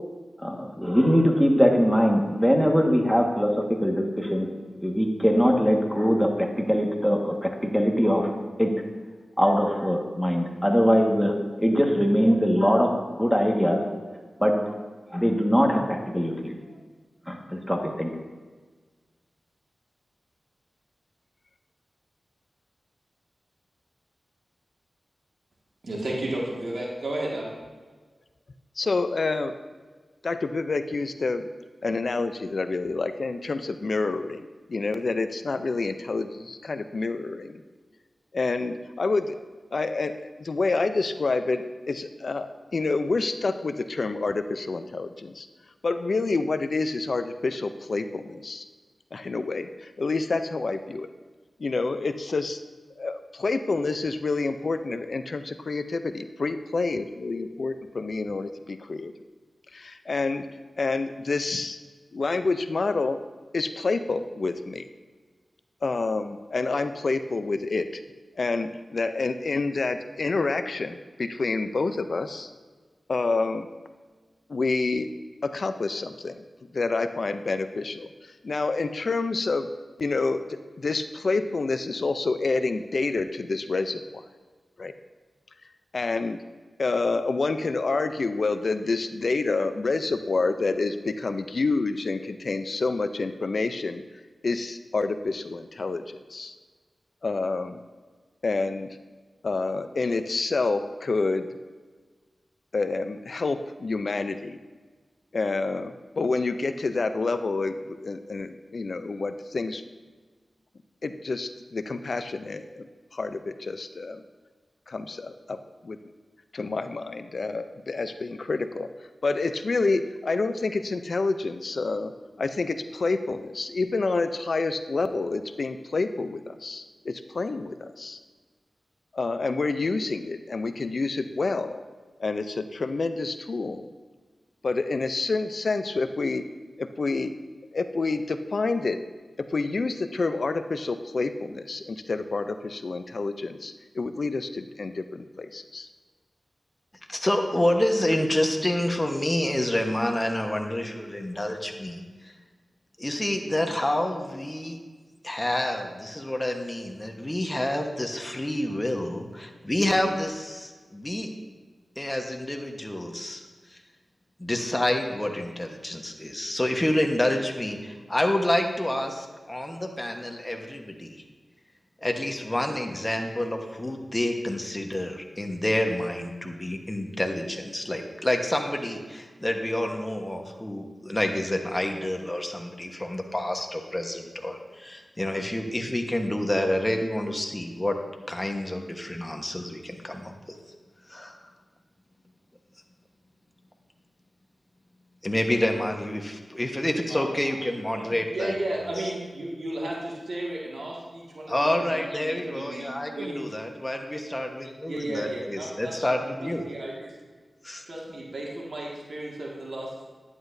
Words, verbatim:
uh, we need to keep that in mind whenever we have philosophical discussions. We cannot let go the practicality, the practicality of it out of uh, mind. Otherwise, uh, it just remains a lot of good ideas, but they do not have practical utility. I'll stop it. Thank you. Yeah, thank you, Doctor Vivek. Go ahead, Alan. So, uh, Doctor Vivek used a, an analogy that I really like in terms of mirroring. You know, that it's not really intelligence, it's kind of mirroring. And I would, I, I, the way I describe it is, uh, you know, we're stuck with the term artificial intelligence, but really what it is is artificial playfulness, in a way. At least that's how I view it. You know, it's just, uh, playfulness is really important in, in terms of creativity. Free play is really important for me in order to be creative. And, and this language model is playful with me, um, and I'm playful with it. And that, and in that interaction between both of us, um, we accomplish something that I find beneficial. Now, in terms of, you know, th this playfulness is also adding data to this reservoir, right? And uh, one can argue, well, that this data reservoir that has become huge and contains so much information is artificial intelligence. Um, and uh, in itself could um, help humanity. Uh, but when you get to that level, it, and, you know, what things, it just, the compassionate part of it just uh, comes up, up with, to my mind, uh, as being critical. But it's really, I don't think it's intelligence. Uh, I think it's playfulness. Even on its highest level, it's being playful with us. It's playing with us. Uh, and we're using it, and we can use it well. And it's a tremendous tool. But in a certain sense, if we, if we, if we defined it, if we use the term artificial playfulness instead of artificial intelligence, it would lead us to in different places. So what is interesting for me is, Rehman, and I wonder if you will indulge me. You see that how we have, this is what I mean, that we have this free will, we have this, we as individuals decide what intelligence is. So if you will indulge me, I would like to ask on the panel everybody at least one example of who they consider in their mind to be intelligence, like, like somebody that we all know of who like is an idol or somebody from the past or present, or, you know, if you if we can do that, I really want to see what kinds of different answers we can come up with. Maybe Rehman, if, if, if it's okay, you can moderate yeah, that. Yeah, yeah. I mean, you, you'll have to stay with and ask each one. All right, there you go. Yeah, I can do that. Why don't we start with you? Yeah, yeah, yeah. Yes, no, let's start with you. I, trust me, based on my experience over the last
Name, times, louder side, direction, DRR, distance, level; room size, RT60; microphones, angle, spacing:
voice 1, 0.4-4.5 4.8-8.3 8.6-8.7 9.4-12.9 13.2-13.8 14.4-14.8 15.1-16.5 17.3-18.2, equal, ahead, 1 dB, 1.6 m, -22 dB
voice 2, 25.8-27.5 197.1-197.6 197.9-202.8 203.1-203.5 204.9-205.9 206.4-207.2 207.9-210.1, right 1 dB, 75° right, -4 dB, 1.9 m, -33 dB
voice 3, 28.8-29.5 30.2-31.5 31.8-37.6 38.3-39.4 39.7-45.5 45.8-48.6 49.1-51.1 51.6-52.6 53.0-59.1 59.7-60.4 60.8-61.8 62.1-63.2 63.5-64.9 65.8-68.0 68.4-72.5 73.1-73.7 74.5-75.1 75.4-76.4 76.7-79.7 80.0-84.2 84.8-84.9 85.9-86.4 86.8-94.0 94.4-96.5 97.2-97.8 98.4-98.9 99.4-101.5 102.7-104.6 105.3-109.8 111.0-114.2 114.9-115.6 115.8-116.0 116.5-118.9 119.2-122.1 122.4-128.2 129.1-131.8 132.2-133.9 134.6-136.4 136.8-137.3 137.7-139.0 139.4-145.9, left 3 dB, 70° left, 10 dB, 0.5 m, -28 dB
voice 4, 147.1-152.3 153.0-154.8 155.2-161.3 162.0-163.4 164.4-171.2 172.0-188.0 188.3-190.6 191.1-191.4 195.2-198.5 201.5-206.6 207.6-207.8, left 1 dB, 20° left, 3 dB, 1.2 m, -28 dB
11.0 x 9.7 x 2.7 m, 1.4 s
cardioid pair, 45°, 0 cm